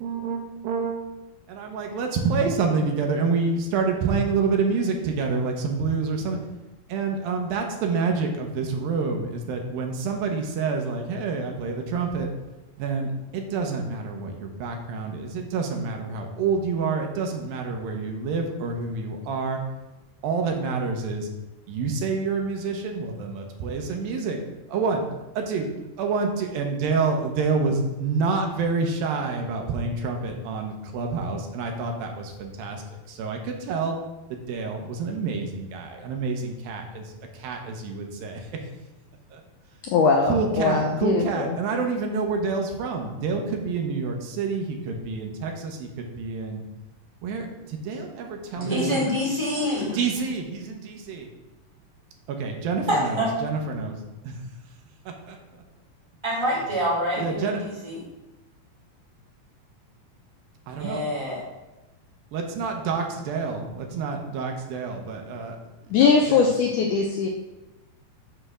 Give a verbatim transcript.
And I'm like, let's play something together. And we started playing a little bit of music together, like some blues or something. And um, that's the magic of this room, is that when somebody says, like, hey, I play the trumpet, then it doesn't matter what your background is. It doesn't matter how old you are. It doesn't matter where you live or who you are. All that matters is, you say you're a musician, well then let's play some music. A one, a two, a one, two. And Dale, Dale was not very shy about playing trumpet on Clubhouse, and I thought that was fantastic. So I could tell that Dale was an amazing guy, an amazing cat, as a cat as you would say. Wow. Cool cat, wow. cool yeah. cat. And I don't even know where Dale's from. Dale could be in New York City, he could be in Texas, he could be in, where, did Dale ever tell me? He's in D C. D C, he's in D C. Okay, Jennifer knows, Jennifer knows. I like Dale, right? Yeah, Jennifer. D C. I don't yeah. know. Let's not dox Dale, let's not dox Dale, but. Uh, Beautiful city, D C.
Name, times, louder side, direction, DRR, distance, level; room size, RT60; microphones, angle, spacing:
voice 1, 0.0-1.0 1.5-6.4 6.9-12.3 12.8-19.6 20.2-21.3 21.7-24.4 24.7-25.0 25.4-25.7 26.0-32.8 33.1-34.0 34.3-38.5 39.3-39.4 40.3-46.6 47.2-49.1 49.9-51.3 52.3-54.0 54.2-54.4 55.3-55.4 57.1-57.6 60.7-61.0 62.3-65.6 66.0-66.5, right 4 dB, 80° right, 3 dB, 2.6 m, -28 dB
voice 2, 39.8-41.5 65.9-67.3, left 5 dB, 80° left, 2 dB, 1.7 m, -21 dB
voice 3, 48.6-50.0 52.9-53.3 56.2-58.0 60.8-61.4, equal, 15° right, -5 dB, 0.8 m, -26 dB
7.6 x 3.3 x 6.1 m, 1.0 s
omnidirectional pair, 4.2 m